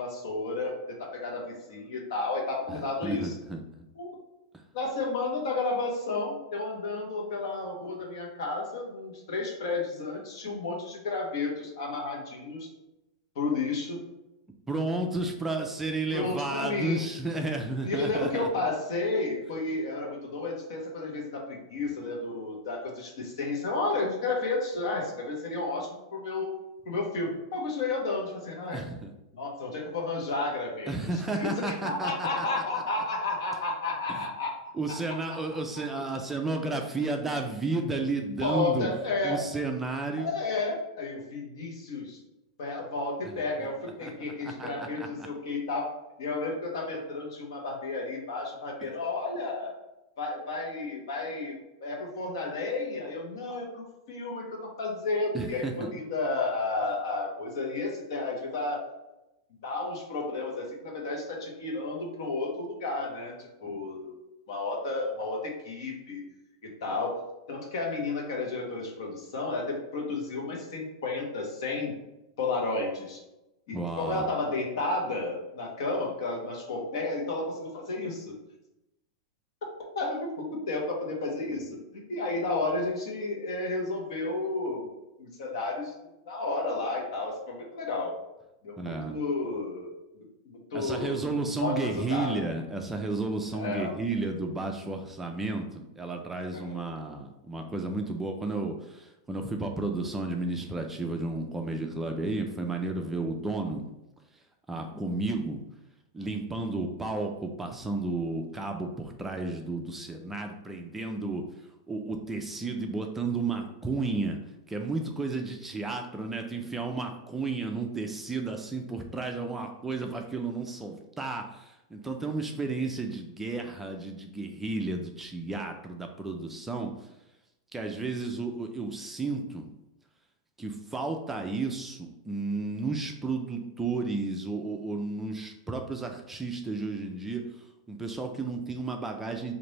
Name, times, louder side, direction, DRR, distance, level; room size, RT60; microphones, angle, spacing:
voice 1, 0.0-3.4 3.9-4.1 4.7-12.7 13.3-14.0 16.1-17.0 17.8-26.6 26.8-28.8 29.3-30.9 31.3-34.7 35.7-35.8 38.4-39.4 40.2-42.2 42.6-45.9 46.2-49.7 50.2-51.5 51.8-58.8 59.6-63.3 63.6-64.1 64.5-66.2 66.6-67.2 67.5-71.9 72.4-73.2 73.7-78.3 79.9-84.9 85.2-85.9 86.3-88.1 88.6-89.9 90.4-92.4 93.5-94.0 96.5-96.9, left 3 dB, 70° left, 0 dB, 1.0 m, -32 dB
voice 2, 2.7-3.6 14.7-18.5 28.7-29.1 30.9-32.5 32.7-32.8 34.1-34.3 34.7-38.9 39.2-40.3 44.0-45.3 55.3-55.9 73.7-74.3 88.8-89.1 90.7-103.8 104.7-105.6 106.1-111.4 111.9-114.4 114.7-126.9 127.7-129.7 130.6-139.5, right 3 dB, 10° right, 3 dB, 0.3 m, -32 dB
3.2 x 2.6 x 4.0 m, 0.94 s
supercardioid pair, 145°, 3 cm